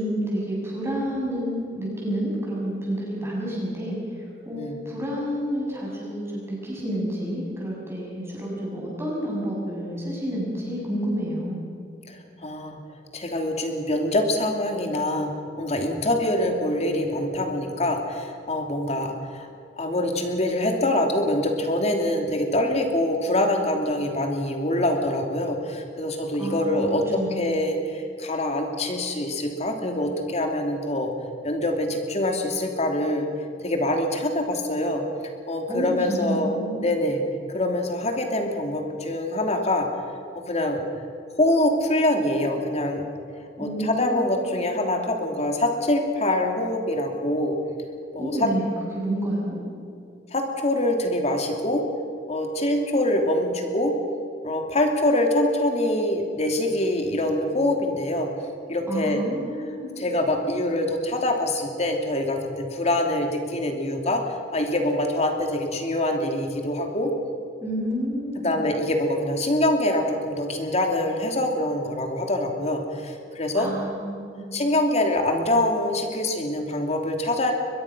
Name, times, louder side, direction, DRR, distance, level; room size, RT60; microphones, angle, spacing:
voice 1, 0.0-4.0 4.4-11.6 26.4-26.8 27.2-27.5 35.7-36.8 43.6-44.5 48.2-49.6 58.9-59.9 67.6-68.5 73.5-74.5, equal, 15° right, -4 dB, 7.6 m, -29 dB
voice 2, 12.1-12.8 13.1-15.3 15.6-19.5 19.8-31.1 31.4-33.3 33.6-35.0 35.5-36.5 36.8-37.2 37.5-39.9 40.3-40.8 41.4-43.1 43.6-47.6 48.1-48.5 50.3-51.8 52.3-53.9 54.4-58.3 58.7-59.2 60.0-64.3 64.5-67.1 68.4-73.7 74.5-77.5, left 1 dB, 40° left, 3 dB, 2.9 m, -24 dB
23.5 x 21.0 x 6.2 m, 2.5 s
head